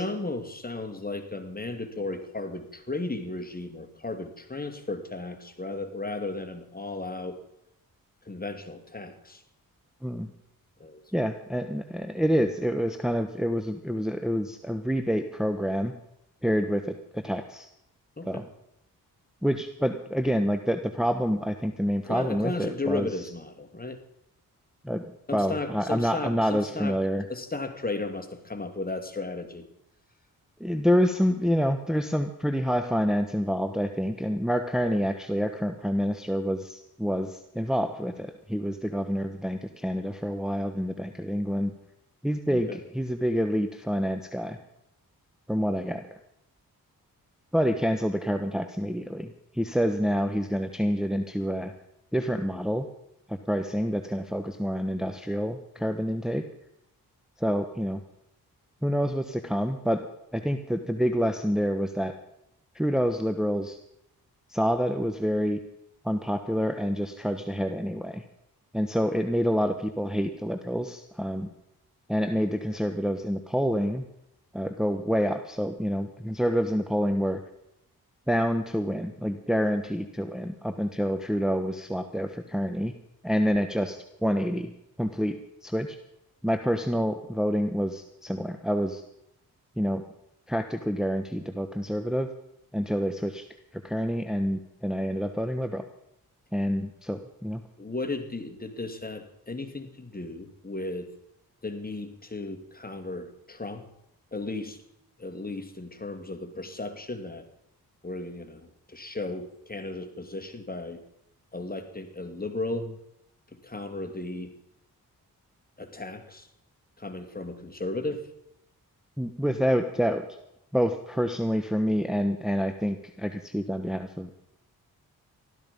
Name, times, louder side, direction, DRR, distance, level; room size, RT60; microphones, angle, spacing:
voice 1, 0.0-7.4 8.3-9.4 10.8-11.2 18.2-18.4 22.0-24.0 25.3-27.0 27.3-29.7 42.5-42.8 97.8-101.1 101.6-103.8 104.3-104.8 105.2-107.5 108.0-111.0 111.5-112.9 113.5-114.6 115.8-116.5 117.0-118.3, left 2 dB, 25° left, 6 dB, 2.4 m, -35 dB
voice 2, 11.1-15.9 16.4-17.7 18.2-18.4 19.4-23.1 24.8-27.3 30.6-41.7 42.2-44.6 45.5-46.1 47.5-51.7 52.1-52.9 53.3-56.4 57.4-58.0 58.8-60.0 60.3-62.1 62.7-63.8 64.5-65.6 66.0-68.2 68.7-71.5 72.1-74.0 74.5-77.4 78.3-82.9 83.2-84.7 85.0-86.0 86.4-89.0 89.8-90.0 90.5-92.3 92.7-93.5 93.7-95.8 96.5-97.6 119.2-120.2 120.7-124.3, equal, ahead, 6 dB, 1.2 m, -27 dB
15.0 x 13.0 x 5.3 m, 0.81 s
cardioid pair, 50°, 38 cm